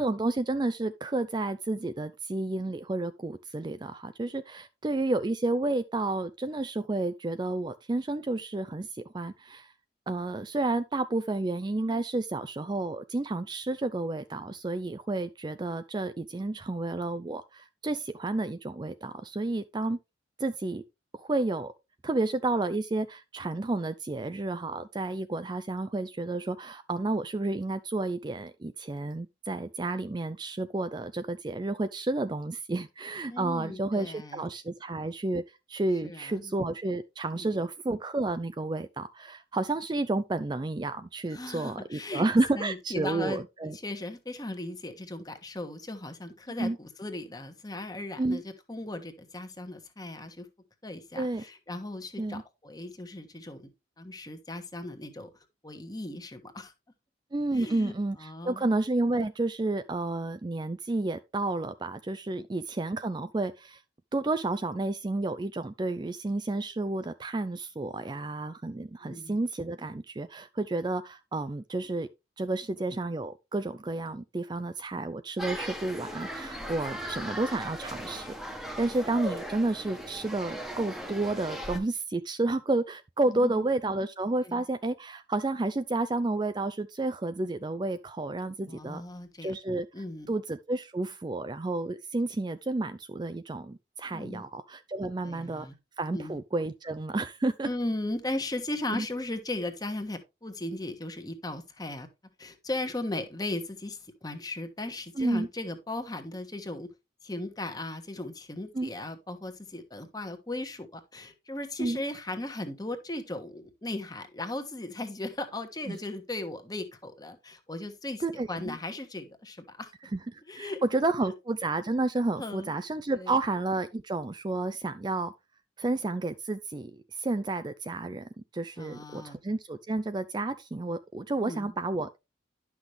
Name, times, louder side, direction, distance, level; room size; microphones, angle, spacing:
voice 1, 0.0-9.7 10.1-20.0 20.4-20.8 21.1-21.7 22.0-35.4 35.7-43.8 46.6-46.8 48.2-48.4 51.2-51.4 52.2-52.4 57.3-63.8 64.1-72.1 72.4-89.0 89.4-89.9 90.3-95.7 96.0-97.7 98.9-99.1 105.2-105.5 108.7-108.9 111.8-112.0 115.9-116.0 118.2-118.8 120.1-125.3 125.8-132.3, right 2 dB, 25° right, 0.4 m, -31 dB
voice 2, 33.3-34.4 34.9-35.0 36.0-36.6 37.3-37.7 41.3-50.5 50.8-53.7 54.0-55.3 55.6-56.7 57.5-58.6 69.0-69.4 83.3-83.6 84.4-84.6 88.6-89.5 89.9-90.3 94.1-94.4 95.2-95.8 96.1-96.4 97.6-102.1 102.4-106.9 107.2-119.9 120.5-120.8 121.2-121.3 122.4-122.7 123.1-123.4 128.8-129.4 131.4-131.7, left 2 dB, 20° left, 1.3 m, -37 dB
sound 1, 75.4-81.8, equal, ahead, 1.1 m, -38 dB
11.5 x 6.0 x 3.3 m
head